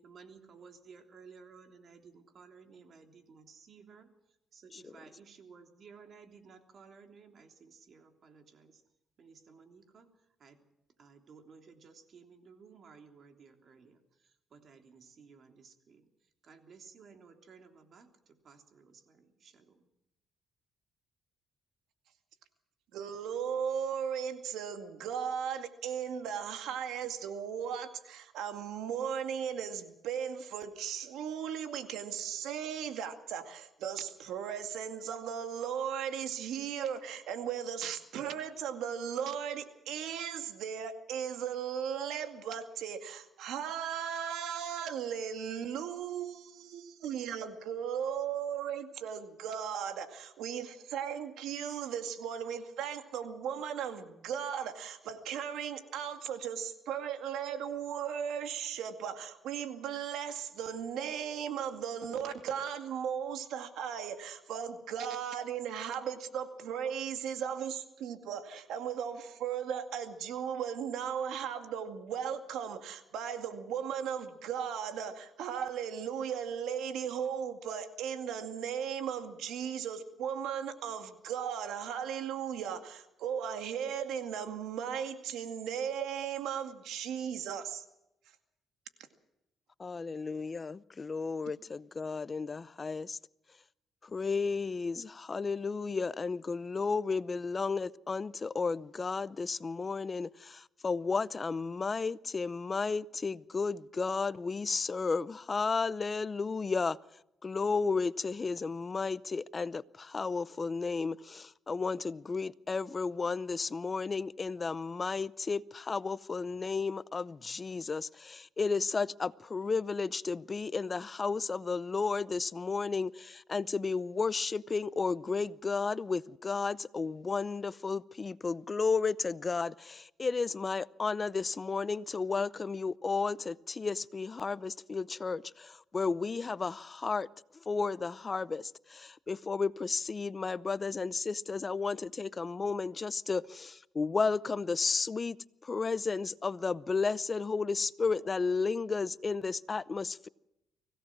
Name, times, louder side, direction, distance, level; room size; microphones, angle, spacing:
voice 1, 0.0-4.1 4.5-8.7 9.2-10.1 10.4-10.6 11.0-14.0 14.5-16.0 16.4-18.1 18.4-19.8, right 5 dB, 55° right, 3.4 m, -56 dB
voice 2, 22.9-87.8, right 8 dB, 85° right, 2.1 m, -37 dB
voice 3, 89.8-93.2 94.0-107.0 107.4-137.3 137.7-145.4 145.6-150.3, left 4 dB, 30° left, 0.6 m, -33 dB
25.0 x 17.0 x 6.2 m
cardioid pair, 90°, 0 cm